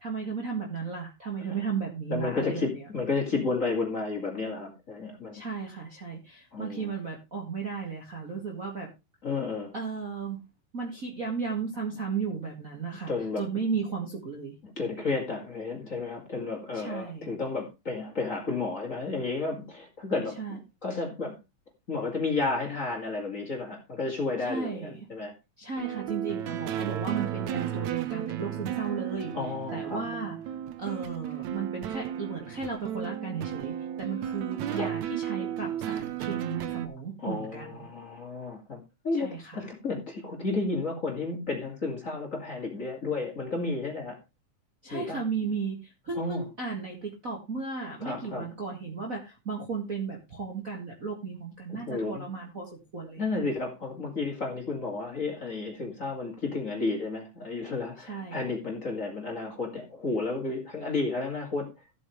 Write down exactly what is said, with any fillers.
ทำไมเธอไม่ทำแบบนั้นล่ะทำไมเธอไม่ทำแบบนี้แล้วมันก็จะคิดมันก็จะคิดวนไปวนมาอยู่แบบนี้แหละครับเนี่ยมันใช่ค่ะใช่บางทีมันแบบออกไม่ได้เลยค่ะรู้สึกว่าแบบเออเออมันคิดย้ำๆซ้ำๆอยู่แบบนั้นนะคะจนจนไม่มีความสุขเลยจนเครียดอ่ะใช่ไหมครับจนแบบเออถึงต้องแบบไปไปหาคุณหมอใช่ไหมอย่างนี้ก็ถ้าเกิดแบบก็จะแบบหมอก็จะมียาให้ทานอะไรแบบนี้ใช่ไหมมันก็จะช่วยได้เลยใช่ไหมใช่ค่ะจริงๆหมอบอกว่ามันเป็นยาตัวเดียวกันกับโรคซึมเศร้าเลยแต่ว่าเออมันเป็นแค่เหมือนแค่เราเป็นคนละกันเฉยๆแต่มันคือยาที่ใช้ปรับสารเคมีในสมองเหมือนกันใช่ค่ะถ้าเกิดที่คนที่ได้ยินว่าคนที่เป็นทั้งซึมเศร้าแล้วก็แพนิคด้วยด้วยมันก็มีใช่ไหมฮะใช่ค่ะมีมีเพิ่งเพิ่งอ่านใน TikTok เมื่อไม่กี่วันก่อนเห็นว่าแบบบางคนเป็นแบบพร้อมกันแบบโรคนี้พร้อมกันน่าจะทรมานพอสมควรเลยนั่นแหละสิครับเมื่อกี้ที่ฟังที่คุณบอกว่าเฮ้ยไอ้ซึมเศร้ามันคิดถึงอดีตใช่ไหมไอ้เวลาแพนิคมันส่วนใหญ่มันอนาคตเนี่ยโหแล้วทั้งอดีตและอนาคต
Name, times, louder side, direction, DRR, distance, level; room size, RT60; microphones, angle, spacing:
voice 1, 0.0-2.8 5.3-8.9 9.7-10.4 10.7-13.1 13.4-14.5 16.7-17.3 20.4-20.6 24.4-25.0 25.6-29.3 29.7-30.4 30.8-33.7 34.0-37.8 39.1-39.7 44.8-53.2 58.1-58.5, right 5 dB, 30° right, -1 dB, 1.8 m, -35 dB
voice 2, 2.1-5.4 6.5-6.9 9.2-9.7 13.1-13.5 14.8-21.4 21.9-25.3 29.3-30.0 34.7-34.9 37.2-44.2 44.9-45.2 46.2-46.4 48.0-48.5 51.7-52.2 53.2-61.9, left 3 dB, 25° left, 0 dB, 2.4 m, -32 dB
sound 1, 25.8-36.9, right 11 dB, 75° right, 2.1 m, -34 dB
14.0 x 8.3 x 3.1 m, 0.25 s
omnidirectional pair, 3.5 m